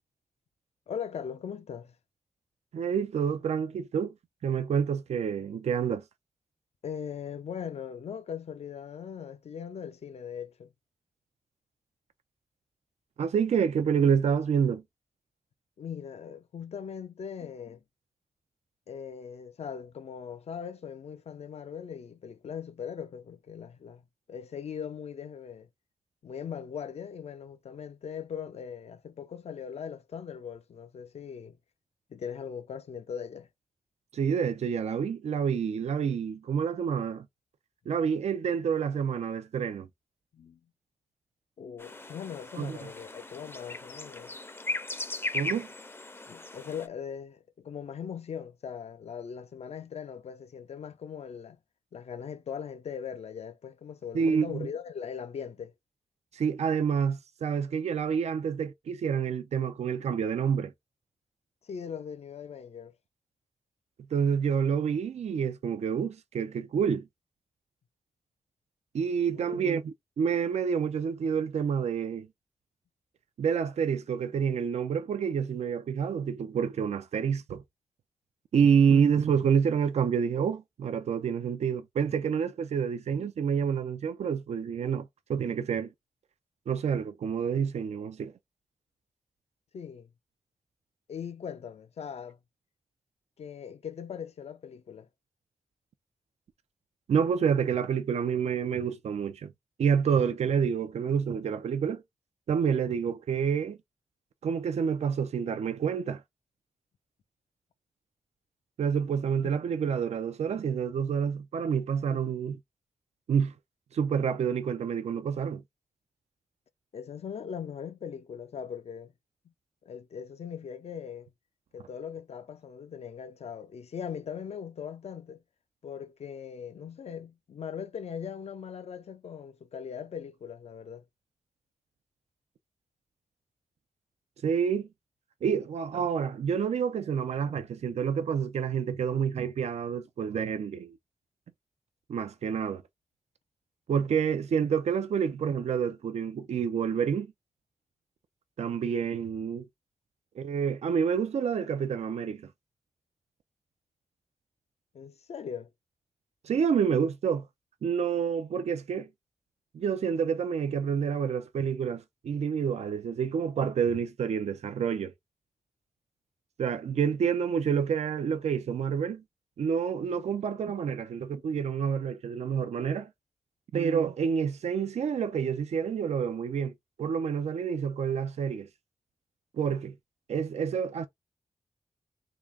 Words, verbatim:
Hola Carlos, ¿cómo estás? Hey, todo tranquilo. ¿Qué me cuentas que en qué andas? Eh, bueno, no, casualidad, estoy llegando del cine, de hecho. Así que, ¿qué película estabas viendo? Mira, justamente, eh, o sea, como sabes, soy muy fan de Marvel y películas de superhéroes, pues, porque las, las he seguido muy desde, muy en vanguardia y bueno, justamente pro- eh, hace poco salió la de los Thunderbolts, no sé si, si tienes algún conocimiento de ella. Sí, de hecho ya la vi, la vi, la vi, ¿cómo la semana? La vi en- dentro de la semana de estreno. Uh, esa no es semana porque hay como más, ¿no? ¿Cómo? Esa es la- eh, como más emoción, o sea, la, la semana de estreno, pues se siente más como la- las ganas de toda la gente de verla, ya después como se vuelve un poquito Sí, aburrido el, el ambiente. sí, además, sabes que yo la vi antes de que hicieran el tema con el cambio de nombre. Sí, de los de New Avengers. Entonces yo lo vi y es como que, uff, qué, qué cool. Y Sí, también me, me dio mucho sentido el tema de, del asterisco que tenía en el nombre, porque yo sí me había fijado, tipo, ¿por qué un asterisco? Y después cuando hicieron el cambio dije, oh, ahora todo tiene sentido. Pensé que en una especie de diseño sí me llamó la atención, pero después dije, no, eso tiene que ser, no sé, algo como de diseño o así. sí. Y cuéntame, o sea, ¿qué, qué te pareció la película? No, pues fíjate que la película a mí me, me gustó mucho. Y a todo el que le digo que me gustó mucho la película, también le digo que como que se me pasó sin darme cuenta. O sea, supuestamente la película dura dos horas y esas dos horas para mí pasaron mm, súper rápido, ni cuenta me di cuando pasaron. Esas son la- las mejores películas, o sea, porque el- eso significa que, que todo lo que estaba pasando te tenía enganchado. Y sí, a mí también me gustó bastante, porque, no sé, Marvel tenía ya una mala racha con su calidad de películas, la verdad. Sí. Y a- ahora, yo no digo que sea una mala racha, siento lo que pasa es que la gente quedó muy hypeada después de Endgame, más que nada. Porque siento que las películas, por ejemplo, Deadpool y y Wolverine, también, eh, a mí me gustó la del Capitán América. ¿En serio? Sí, a mí me gustó. No, porque es que yo siento que también hay que aprender a ver las películas individuales, así como parte de una historia en desarrollo. O sea, yo entiendo mucho lo que, lo que hizo Marvel. No, no comparto la manera, siento que pudieron haberlo hecho de una mejor manera, pero en esencia, en lo que ellos hicieron, yo lo veo muy bien, por lo menos al inicio con las series, porque es, eso,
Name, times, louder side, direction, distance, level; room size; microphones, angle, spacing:
voice 1, 0.9-1.9 6.8-10.7 15.8-17.8 18.9-24.0 24.3-25.7 26.2-31.6 32.1-33.5 40.3-40.6 41.6-44.3 46.3-51.6 51.9-55.7 61.6-62.9 69.3-69.6 89.7-90.1 91.1-92.4 93.4-95.1 109.4-109.5 116.9-119.1 119.8-121.3 121.7-125.4 125.8-131.0 154.9-155.7, left 7 dB, 75° left, 0.5 m, -40 dB
voice 2, 2.7-4.1 4.4-6.0 13.2-14.8 34.1-37.3 37.9-39.9 42.6-42.8 45.3-45.7 54.1-54.7 56.3-60.7 64.1-67.1 68.9-72.3 73.4-77.6 78.5-85.9 86.7-88.3 97.1-99.5 99.8-102.0 102.5-103.8 104.4-106.2 108.8-112.6 113.3-113.5 113.9-115.6 134.4-134.9 135.4-141.0 142.1-142.8 143.9-147.3 148.6-149.6 150.4-152.5 156.4-157.5 157.8-159.1 159.7-165.1 166.6-169.2 169.6-173.1 173.7-176.7 177.0-178.7 179.5-179.9 180.3-181.1, right 7 dB, 85° right, 0.5 m, -28 dB
sound 1, 41.8-46.9, left 2 dB, 20° left, 0.5 m, -37 dB
3.7 x 2.3 x 3.3 m
cardioid pair, 65°, 11 cm